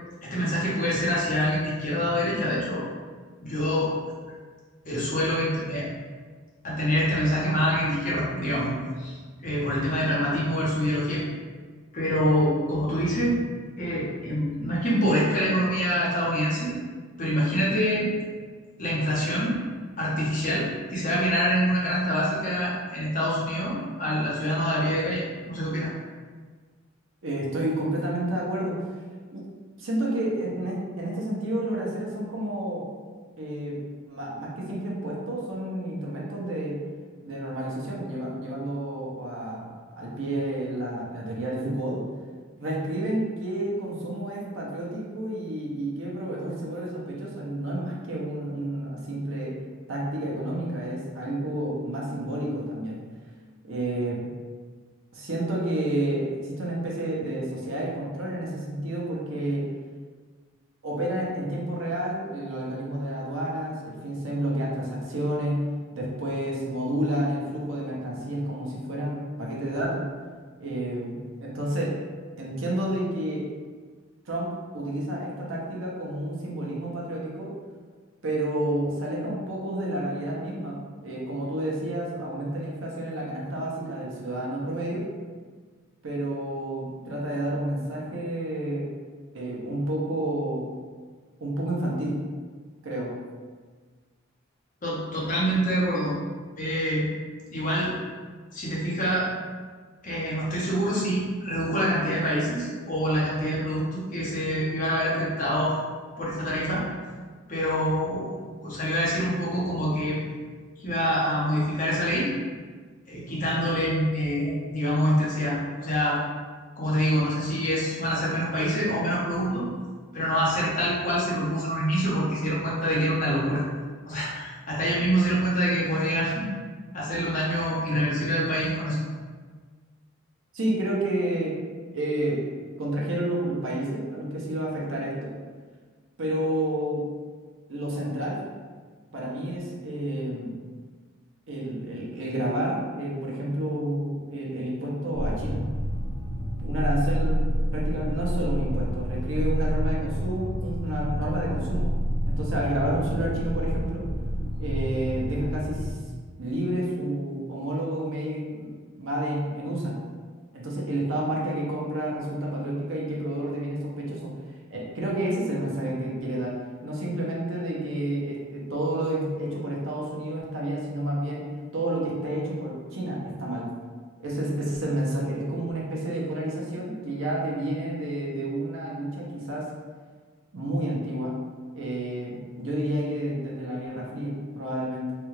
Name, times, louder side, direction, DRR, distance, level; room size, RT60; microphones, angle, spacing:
voice 1, 0.2-2.8 3.4-3.9 4.8-5.9 6.6-8.7 9.0-11.2 11.9-13.4 13.8-16.7 17.2-18.1 18.8-19.6 20.0-25.9 94.8-96.2 96.6-97.1 97.5-97.9 98.5-99.3 100.0-105.7 106.2-106.8 107.5-108.4 108.6-110.2 110.8-112.3 113.1-116.2 116.8-119.6 120.1-123.6 124.0-126.5 126.9-129.0, equal, 40° left, -7 dB, 0.9 m, -26 dB
voice 2, 27.2-28.8 29.3-29.5 29.8-32.8 33.4-33.8 34.1-36.8 37.2-39.7 39.9-42.0 42.6-49.6 49.9-53.0 53.7-54.3 55.1-59.7 60.8-70.1 70.6-72.0 72.4-73.5 74.3-77.5 78.2-85.1 86.0-88.9 89.3-90.7 91.4-92.2 92.8-93.2 130.5-131.6 131.9-132.4 132.8-135.4 136.2-137.1 137.7-138.4 139.1-140.6 141.5-145.6 146.6-151.9 152.3-154.1 154.6-156.0 156.4-158.7 159.0-160.0 160.5-164.4 164.7-166.5 166.8-171.4 171.7-173.7 174.2-179.7 180.5-181.4 181.7-185.1, right 1 dB, 70° right, -4 dB, 0.7 m, -30 dB
sound 1, 145.1-155.9, equal, 20° left, 0.3 m, -28 dB
3.3 x 2.3 x 3.1 m, 1.5 s
head